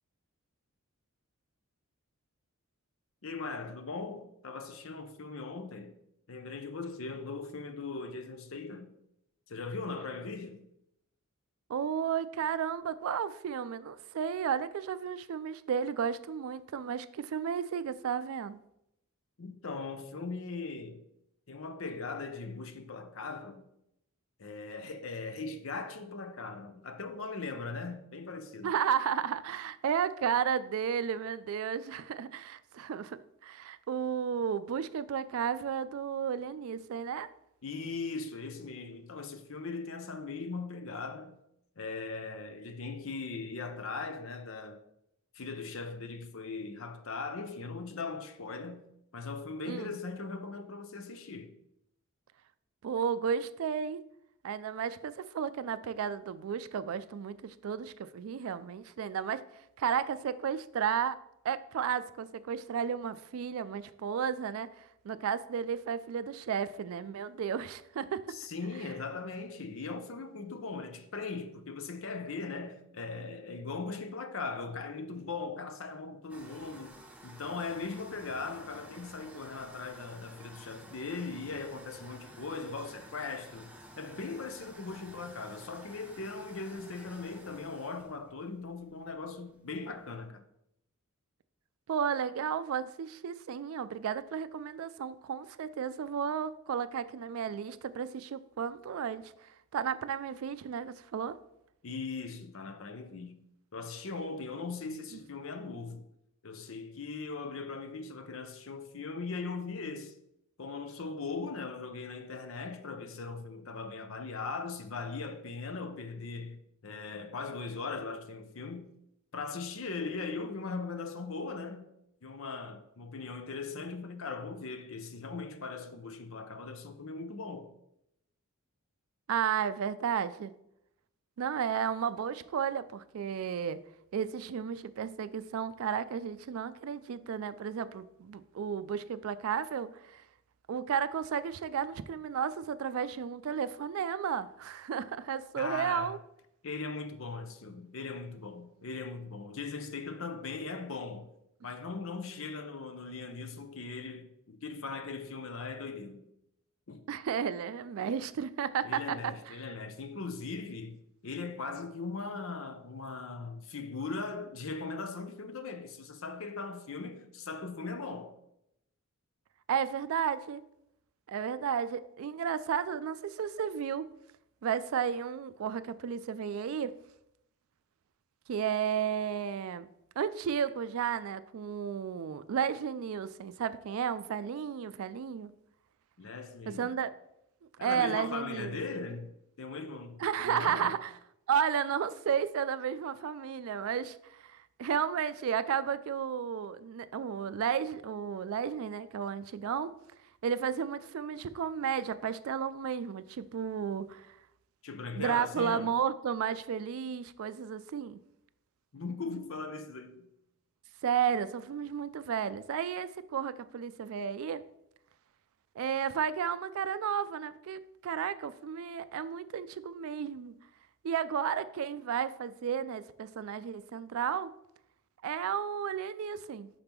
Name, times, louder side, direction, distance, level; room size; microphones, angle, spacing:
voice 1, 3.2-5.9 6.3-8.9 9.5-10.6 19.4-21.0 21.5-23.6 24.4-28.7 37.6-41.4 41.8-44.8 45.3-48.9 49.1-51.6 68.3-90.4 101.8-103.4 103.7-106.0 106.4-110.2 110.6-118.9 119.3-121.9 122.2-127.7 145.6-146.2 146.6-151.3 151.6-156.3 156.9-157.1 158.8-168.4 186.2-186.9 187.8-189.3 189.6-190.9 204.8-205.9 208.9-210.3, left 4 dB, 65° left, 0.6 m, -39 dB
voice 2, 11.7-18.6 28.6-37.3 49.7-50.0 52.8-54.0 54.4-59.4 59.8-61.2 61.4-68.3 91.9-101.4 129.3-130.5 131.4-133.8 134.1-140.2 140.7-146.2 157.1-159.5 169.7-170.6 171.3-174.1 174.6-176.9 178.5-179.9 180.2-185.5 186.7-187.1 187.8-188.8 190.2-191.1 191.5-199.9 200.4-204.4 205.1-208.2 211.0-214.6 215.8-220.6 221.0-224.5 225.2-226.7, right 8 dB, 80° right, 0.3 m, -33 dB
sound 1, 76.3-90.3, right 1 dB, 5° right, 0.6 m, -53 dB
5.7 x 3.5 x 5.8 m
head